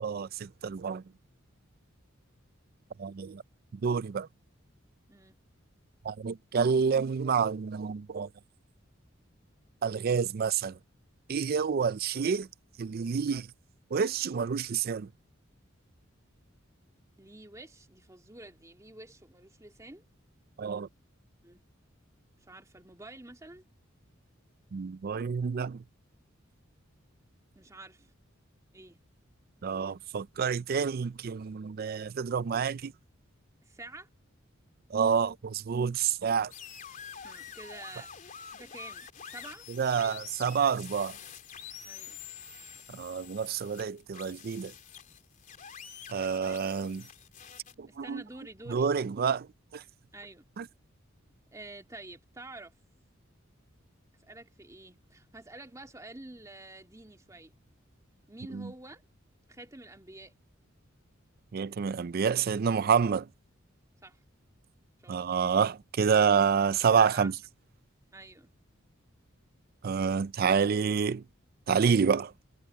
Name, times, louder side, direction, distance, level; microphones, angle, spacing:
voice 1, 0.0-1.0 3.0-3.4 3.8-4.3 6.1-8.3 9.8-10.7 11.3-12.5 12.8-13.5 13.9-15.1 20.6-20.9 24.7-25.8 29.6-32.9 34.9-36.5 39.8-41.1 42.9-44.7 46.1-47.0 47.8-48.2 48.7-49.5 49.7-49.8 50.6-50.7 58.5-58.7 61.5-63.2 65.1-67.3 69.8-71.2 71.7-72.3, right 6 dB, 50° right, 0.4 m, -28 dB
voice 2, 17.2-20.0 21.4-21.6 22.4-23.6 27.6-28.1 28.7-29.0 33.6-34.1 37.2-38.1 38.5-39.7 39.9-40.3 41.8-42.2 47.9-48.9 50.1-50.5 51.5-52.7 54.2-57.5 58.3-59.0 59.5-60.4 64.0-64.2 65.0-65.2 67.1-67.3 68.1-68.5, right 2 dB, 15° right, 2.0 m, -48 dB
sound 1, 36.5-47.7, left 8 dB, 40° left, 3.6 m, -47 dB
head